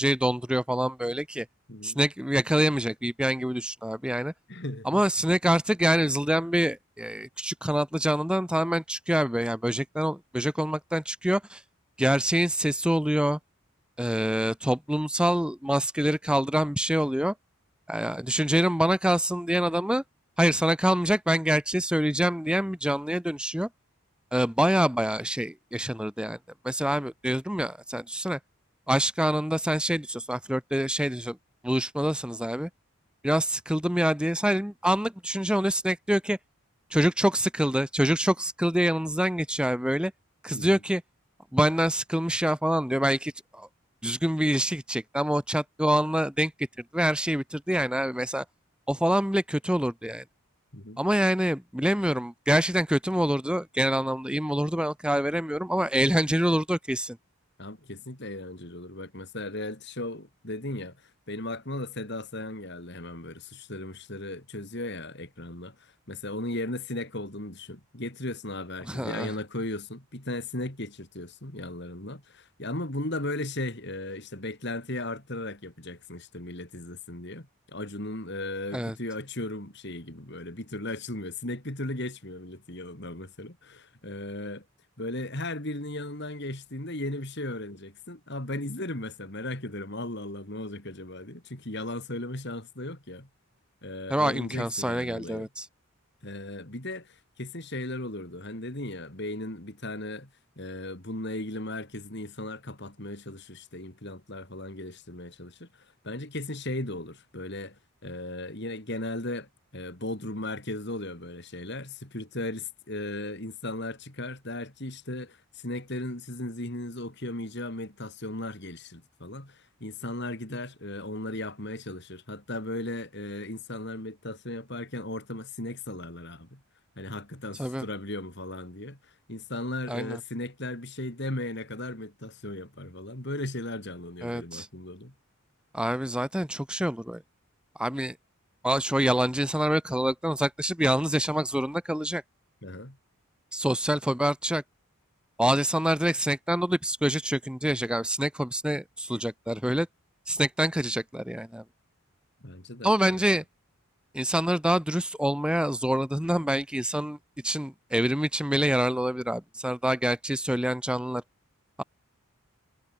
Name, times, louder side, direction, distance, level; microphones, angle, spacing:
voice 1, 0.0-1.4 1.8-4.3 4.8-11.6 12.0-13.4 14.0-17.3 17.9-20.0 20.4-23.7 24.3-26.4 26.6-28.4 28.9-31.4 31.6-32.7 33.2-36.4 36.9-40.1 40.4-41.0 41.5-43.7 44.0-46.5 46.9-48.4 48.9-50.2 51.0-57.2 68.9-69.3 78.7-78.9 94.1-95.7 127.6-127.8 129.9-130.2 134.2-134.7 135.7-137.2 137.8-138.1 138.6-142.2 143.5-144.6 145.4-149.9 150.3-151.6 152.8-153.4 154.1-157.2 157.4-161.2, equal, 5° right, 1.6 m, -26 dB
voice 2, 1.7-2.0 4.5-5.0 40.5-40.8 50.7-51.0 57.6-84.6 85.0-93.3 93.8-95.5 96.2-100.3 100.6-126.6 127.0-135.1 142.6-143.0 152.4-153.4, left 1 dB, 50° left, 3.8 m, -36 dB
head